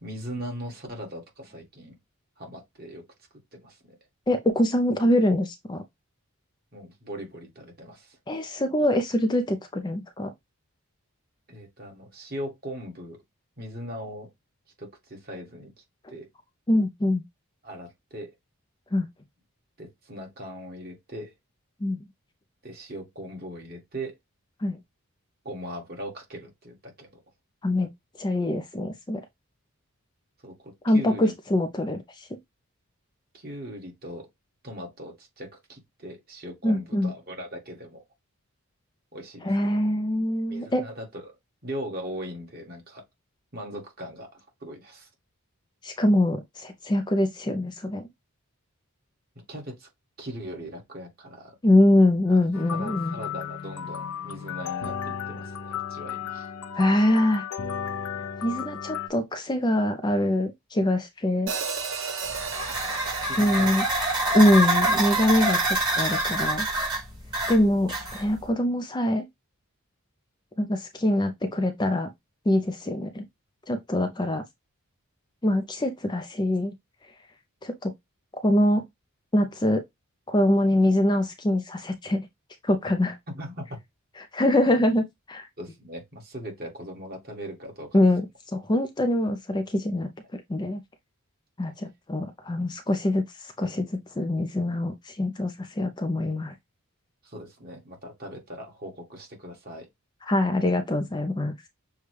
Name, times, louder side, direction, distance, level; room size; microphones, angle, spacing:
voice 1, 0.0-2.0 2.4-3.1 3.5-4.0 6.7-8.2 11.5-13.2 13.6-14.3 14.8-15.7 16.1-16.3 17.6-18.4 19.8-21.3 22.6-24.1 25.4-27.1 30.4-31.3 33.3-34.3 34.6-38.0 39.1-39.8 40.5-43.0 43.5-45.1 49.3-49.9 50.2-51.5 52.3-52.4 52.7-56.5 62.7-63.7 64.2-64.3 83.3-83.8 85.6-88.1 97.2-99.9, equal, 45° right, 1.8 m, -39 dB
voice 2, 4.3-5.8 8.3-10.3 16.7-17.2 18.9-19.1 21.8-22.0 24.6-24.8 27.6-27.9 28.2-29.2 30.8-32.3 36.6-37.1 39.4-40.9 45.8-48.1 51.6-53.2 56.7-57.5 58.4-61.5 63.4-63.8 64.3-66.7 67.5-69.3 70.6-72.1 72.5-73.2 73.7-74.4 75.4-76.7 77.6-77.9 78.4-78.9 79.3-79.8 80.3-82.3 82.6-83.2 84.3-85.5 87.9-88.3 88.5-90.8 91.6-96.5 100.3-101.5, left 1 dB, 20° left, 0.4 m, -24 dB
sound 1, 52.5-59.1, left 8 dB, 85° left, 0.6 m, -34 dB
Hi-hat, 61.5-65.7, right 5 dB, 70° right, 1.5 m, -35 dB
sound 2, 62.3-68.4, right 2 dB, 20° right, 1.3 m, -26 dB
6.7 x 2.3 x 3.2 m
head